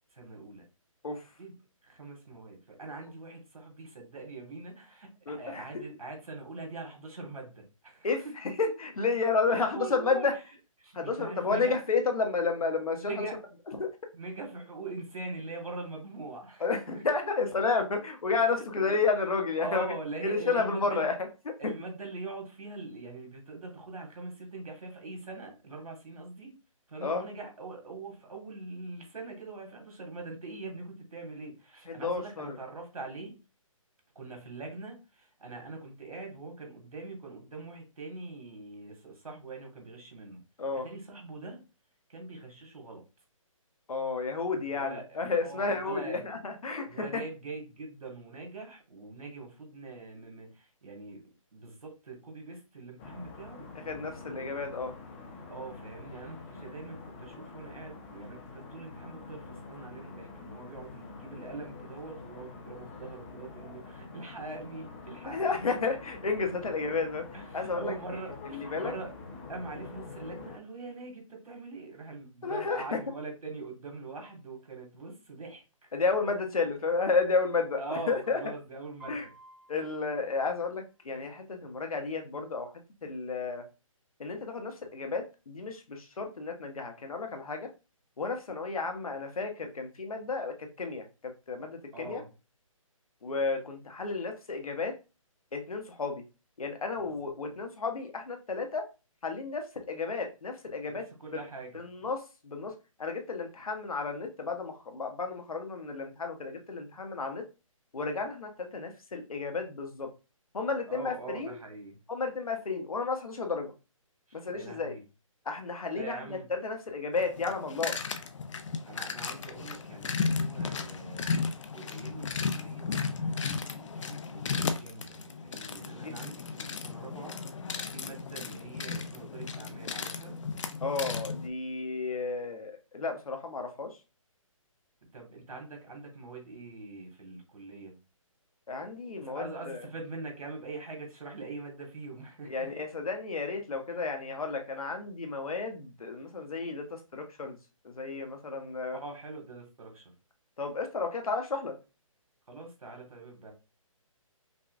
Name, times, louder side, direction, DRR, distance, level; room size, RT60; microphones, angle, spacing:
voice 1, 0.1-0.7 1.4-1.5 1.8-8.1 9.5-10.3 10.8-11.8 13.0-13.4 14.1-16.7 16.9-17.1 18.5-19.0 19.6-21.1 21.6-26.5 26.9-33.4 34.2-40.4 40.7-41.6 42.1-43.0 44.5-46.4 46.9-54.6 55.5-65.7 67.3-69.1 69.5-75.9 77.8-79.2 81.1-81.2 91.9-92.3 97.2-97.3 100.8-101.8 110.9-112.0 114.3-115.0 115.9-116.5 118.9-121.4 121.7-127.6 127.9-130.4 135.0-138.0 139.2-142.7 148.9-150.1 152.5-153.5, right 3 dB, 85° right, 1 dB, 1.9 m, -43 dB
voice 2, 5.3-5.6 8.0-10.3 10.9-13.2 13.8-13.9 16.6-19.9 20.2-21.1 27.0-27.2 31.9-32.6 40.6-40.9 43.9-47.2 53.8-54.9 65.2-67.2 67.5-67.9 68.5-68.9 72.4-73.0 75.9-78.4 79.1-79.3 79.7-82.7 83.0-83.6 84.2-87.7 88.2-92.2 93.2-95.0 95.5-96.2 96.6-98.8 99.2-101.0 101.7-102.7 103.0-107.4 107.9-110.1 110.5-111.6 112.1-113.7 114.3-114.9 115.4-117.9 126.0-126.2 130.8-134.0 138.7-139.9 142.4-147.6 147.8-149.0 150.6-151.8, left 4 dB, 85° left, 4 dB, 1.2 m, -32 dB
sound 1, 53.0-70.6, left 4 dB, 20° left, 0.7 m, -46 dB
Piano, 79.0-81.0, right 2 dB, ahead, 1.0 m, -55 dB
sound 2, 117.1-131.5, left 5 dB, 60° left, 0.6 m, -35 dB
5.3 x 2.4 x 2.5 m, 0.30 s
hypercardioid pair, 160°, 18 cm